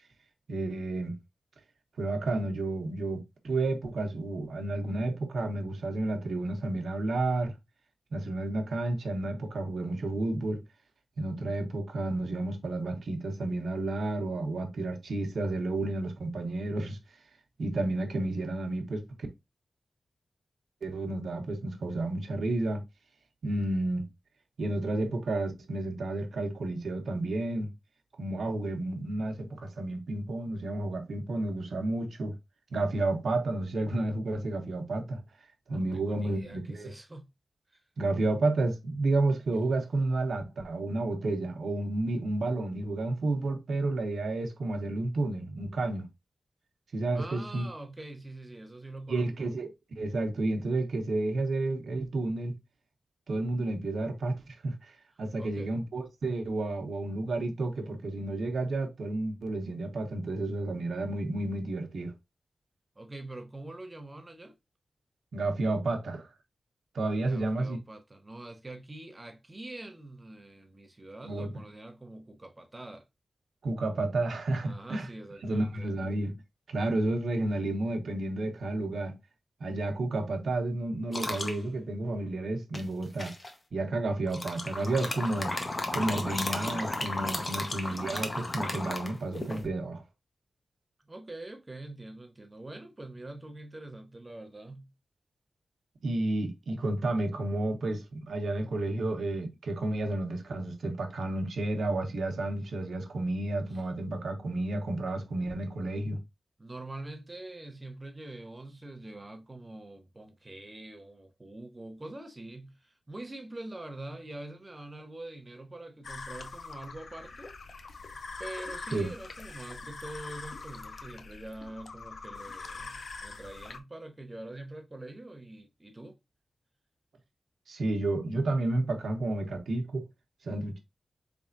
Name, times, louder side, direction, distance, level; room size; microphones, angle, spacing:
voice 1, 0.5-1.1 2.0-7.5 8.1-10.6 11.2-17.0 17.6-19.0 20.8-22.8 23.4-24.0 24.6-27.7 28.2-32.3 32.7-35.2 35.7-36.9 38.0-46.1 46.9-47.7 49.1-49.7 50.0-52.6 53.3-62.1 65.3-66.3 66.9-67.8 71.2-71.5 73.6-75.1 75.4-76.4 76.7-79.2 79.6-83.3 83.7-85.5 85.9-90.0 96.0-106.2 118.9-119.1 127.7-130.1 130.4-130.8, right 2 dB, 80° right, 0.9 m, -31 dB
voice 2, 35.7-37.3 37.7-37.8 47.1-49.5 55.4-55.7 63.0-64.5 67.2-73.1 74.6-75.9 91.1-94.9 103.7-103.8 106.6-117.9 118.4-126.2, right 2 dB, 25° right, 0.7 m, -44 dB
sound 1, 81.1-81.6 82.7-83.5 84.3-89.6, left 2 dB, 30° left, 0.8 m, -34 dB
sound 2, 116.0-123.8, left 4 dB, 65° left, 0.5 m, -43 dB
4.2 x 3.5 x 2.5 m
wide cardioid pair, 120°, 0 cm